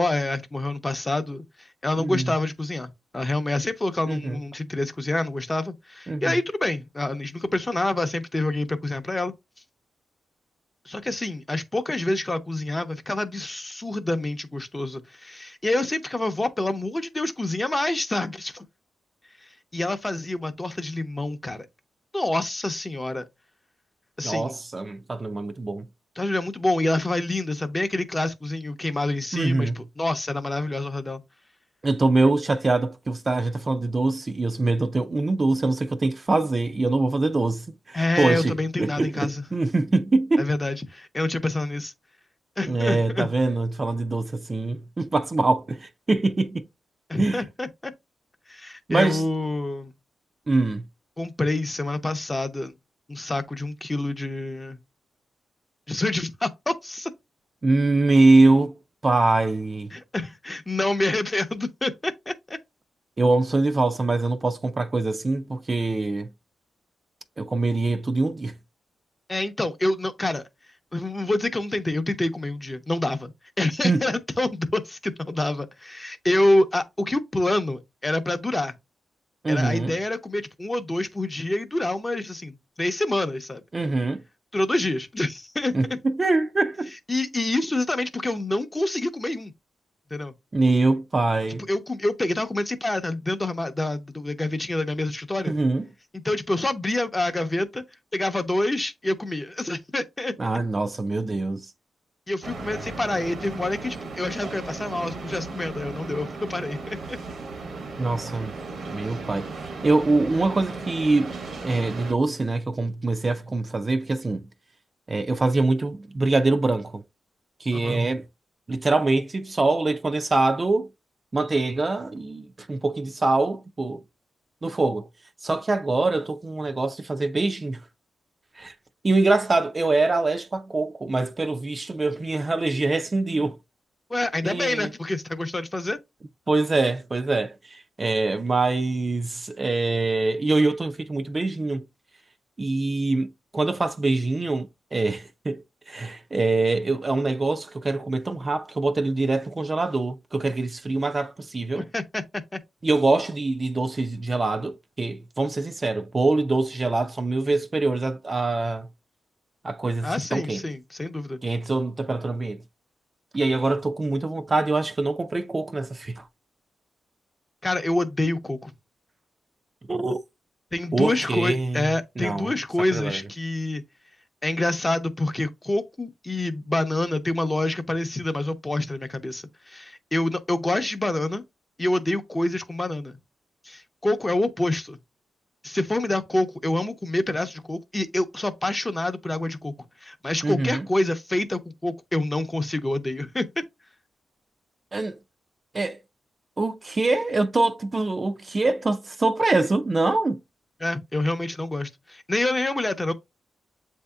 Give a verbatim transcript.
a que morreu ano passado, ela não uhum. gostava de cozinhar. Ela realmente, ela sempre falou que ela não, uhum. não tinha interesse em cozinhar, não gostava. Uhum. E aí, tudo bem. A gente nunca pressionava, sempre teve alguém pra cozinhar pra ela. Só que assim, as poucas vezes que ela cozinhava, ficava absurdamente gostoso. E aí eu sempre ficava, vó, pelo amor de Deus, cozinha mais, sabe? Tipo... E ela fazia uma torta de limão, cara. Nossa senhora. Assim, Nossa, torta de limão é muito bom. Torta de limão é muito bom. E ela ficava linda, sabe? Bem aquele clássicozinho queimado em cima. Uhum. Tipo, nossa, era maravilhosa a torta dela. Eu tô meio chateado porque você tá, a gente tá falando de doce e eu medo eu tenho um doce, a não ser que eu tenho que fazer, e eu não vou fazer doce. É, hoje. Eu também não tenho nada em casa. É verdade. Eu não tinha pensado nisso. É, tá vendo? A gente falando de doce assim, passo mal. Mas... Eu hum. comprei semana passada um saco de um quilo de... de sonho de valsa. Meu pai. Não me arrependo. Eu amo sonho de valsa, mas eu não posso comprar coisa assim porque eu comeria tudo em um dia. É, então, eu não, cara, não vou dizer que eu não tentei, eu tentei comer um dia, não dava. Era tão doce que não dava. Eu, a, o que o plano era pra durar. Era, uhum. A ideia era comer tipo um ou dois por dia e durar umas, assim, três semanas, sabe? Uhum. Durou dois dias. e, e isso exatamente porque eu não consegui comer um. Entendeu? Meu pai. Tipo, eu, eu peguei, tava comendo sem parar, tá dentro da, da, da gavetinha da minha mesa de escritório. Uhum. Então, tipo, eu só abria a gaveta, pegava dois e eu comia. Ai, nossa, meu Deus. E eu fui comendo sem parar. E teve uma hora que, tipo, eu achava que eu ia passar mal se eu estivesse comendo. Eu não deu, eu parei. Nossa, meu pai. Eu, uma coisa que... É, de doce, né, que eu comecei a fazer, porque assim, é, eu fazia muito brigadeiro branco, que uhum. é literalmente só o leite condensado, manteiga e um pouquinho de sal, tipo, no fogo. Só que agora eu tô com um negócio de fazer beijinho. E o engraçado, eu era alérgico a coco, mas pelo visto meu, minha alergia rescindiu. Ué, ainda e... bem, né, porque você tá gostando de fazer. Pois é, pois é. É, mas é, e eu, eu tenho feito muito beijinho. E quando eu faço beijinho, é, é, eu, é um negócio que eu quero comer tão rápido que eu boto ele direto no congelador, porque eu quero que ele esfrie o mais rápido possível. E eu gosto de, de doce gelado, porque, vamos ser sinceros, bolo e doce gelado são mil vezes superiores a, a, a coisas ah, assim, sim, quentes. Sim, sem dúvida. Quentes ou temperatura ambiente. E aí agora eu tô com muita vontade, eu acho que eu não comprei coco nessa feira. Cara, eu odeio coco. Tem duas, coi é, tem Não, duas coisas que é engraçado porque coco e banana tem uma lógica parecida, mas oposta na minha cabeça. Eu, eu gosto de banana e eu odeio coisas com banana. Coco é o oposto. Se for me dar coco, eu amo comer pedaço de coco e eu sou apaixonado por água de coco. Mas qualquer uhum. coisa feita com coco, eu não consigo, eu odeio. é... é... O quê? Eu tô, tipo, o quê? Tô surpreso. Não. É, eu realmente não gosto. Nem eu, nem a mulher, tá? Não.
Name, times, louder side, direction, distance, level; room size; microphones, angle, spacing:
voice 1, 0.0-9.3 10.9-18.7 19.4-21.7 22.1-23.2 24.2-24.5 26.2-31.2 37.9-39.5 40.4-41.9 42.6-43.3 47.1-47.9 48.5-49.9 51.2-52.7 53.1-54.8 55.9-57.1 59.9-62.6 69.3-70.4 70.9-78.7 79.5-83.6 84.5-86.0 87.1-89.5 90.1-90.3 91.7-95.5 96.1-97.8 98.1-100.3 102.3-107.2 117.7-118.0 134.1-136.0 151.8-152.2 152.5-152.6 160.0-161.4 167.6-168.7 170.7-173.8 174.4-181.4 181.8-183.1 183.6-185.0 185.6-189.7 190.0-193.6 200.8-203.1, left 2 dB, 20° left, 0.7 m, -27 dB
voice 2, 2.0-2.3 4.1-4.4 6.1-6.4 24.2-25.9 29.3-29.8 31.8-40.5 42.7-46.7 47.2-47.4 48.9-49.2 50.5-50.9 57.6-58.8 59.0-59.9 63.2-66.3 67.4-68.6 73.8-74.0 79.4-80.0 83.7-84.2 85.7-86.9 90.5-91.6 95.4-95.9 100.4-101.7 108.0-108.5 108.9-109.5 109.8-111.3 111.6-114.5 115.1-117.0 117.6-118.2 118.7-120.9 121.3-124.0 124.6-125.1 125.4-127.8 128.6-128.7 129.0-133.6 134.4-134.9 136.5-141.8 142.6-151.9 152.8-158.9 159.6-160.6 161.4-162.6 163.3-166.3 169.9-170.2 170.9-171.9 172.2-172.5 172.9-173.2 190.4-190.8 194.9-195.2 195.7-196.0 196.6-200.4, right 3 dB, 35° right, 0.5 m, -24 dB
sound 1, 102.4-112.1, right 3 dB, 65° right, 1.0 m, -36 dB
7.4 x 2.7 x 2.3 m
cardioid pair, 65°, 0 cm